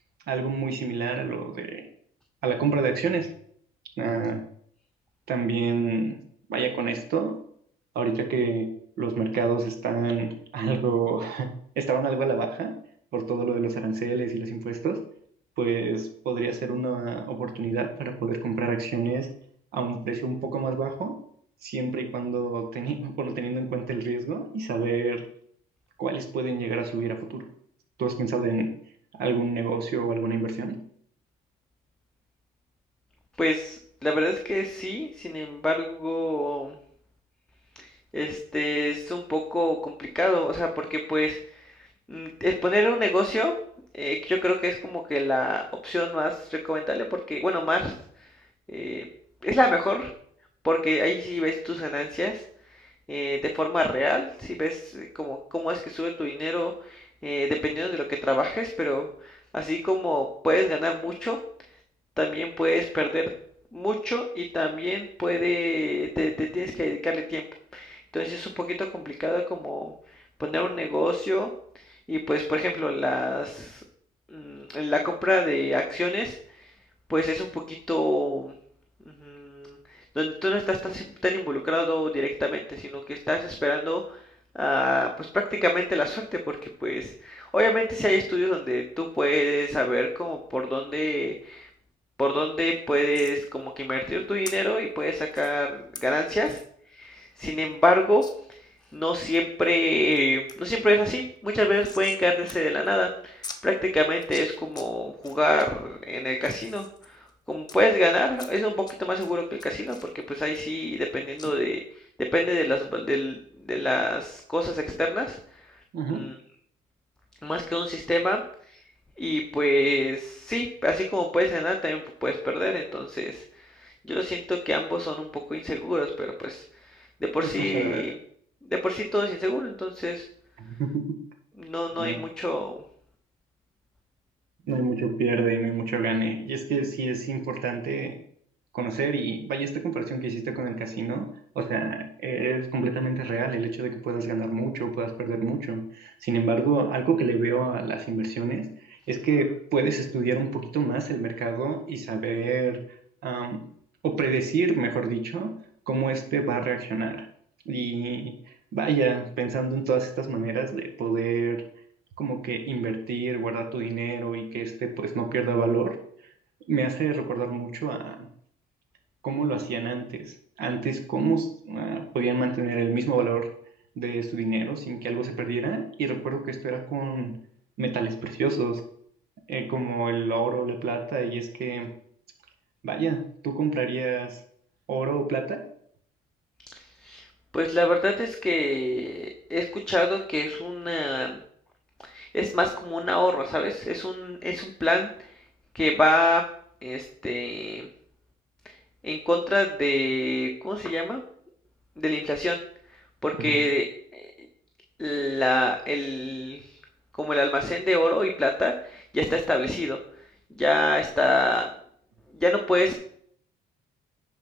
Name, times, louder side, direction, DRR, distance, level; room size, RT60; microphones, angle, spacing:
voice 1, 0.3-1.8 2.4-3.3 4.0-4.4 5.3-6.2 6.5-7.4 7.9-8.7 9.0-11.5 11.7-12.7 13.1-15.0 15.6-19.3 19.7-21.2 21.6-25.2 26.0-27.4 28.0-28.7 29.1-30.8 115.9-116.3 127.4-128.0 130.6-131.2 132.0-132.2 134.7-138.2 138.7-141.3 141.5-152.8 153.2-153.6 154.0-155.5 155.9-157.2 157.6-158.3 158.7-161.6 162.2-166.0 166.7-168.3 169.2-173.5 174.0-177.4 177.8-178.8 179.5-181.9 182.8-184.4 184.9-185.6 203.4-203.6, right 4 dB, 70° right, 6 dB, 1.7 m, -28 dB
voice 2, 33.4-36.8 37.8-43.5 43.9-47.9 48.2-48.3 48.7-49.1 49.4-50.1 50.6-52.4 52.7-61.4 62.2-63.2 63.7-67.4 67.7-73.8 74.3-76.7 77.1-78.5 79.2-84.2 84.5-91.7 92.2-96.6 96.9-98.2 98.5-113.4 113.6-115.6 116.1-116.3 117.4-118.4 118.7-118.8 119.2-128.1 128.7-130.3 131.6-132.7 186.7-187.3 187.5-191.4 192.0-195.3 195.7-196.4 196.8-197.9 198.6-198.8 199.0-201.2 202.0-202.6 202.9-203.8 204.1-204.2 205.0-206.8 207.2-210.0 210.6-211.7 212.3-212.9, left 1 dB, 5° left, 2 dB, 0.9 m, -26 dB
sound 1, 93.1-93.4 94.4-94.5 95.3-95.5 95.9-96.0 96.4-96.7 97.1-97.2 97.4-97.5 98.2-98.3 98.8-99.4 99.8-100.2 100.5-100.6 100.9-102.2 102.5-102.6 102.8-102.9 103.4-103.6 104.1-104.8 105.2-105.6 106.1-107.8 108.3-108.9 109.2-111.1 111.4-111.5, left 4 dB, 25° left, 1.3 m, -42 dB
10.5 x 4.2 x 5.4 m, 0.63 s
cardioid pair, 110°, 17 cm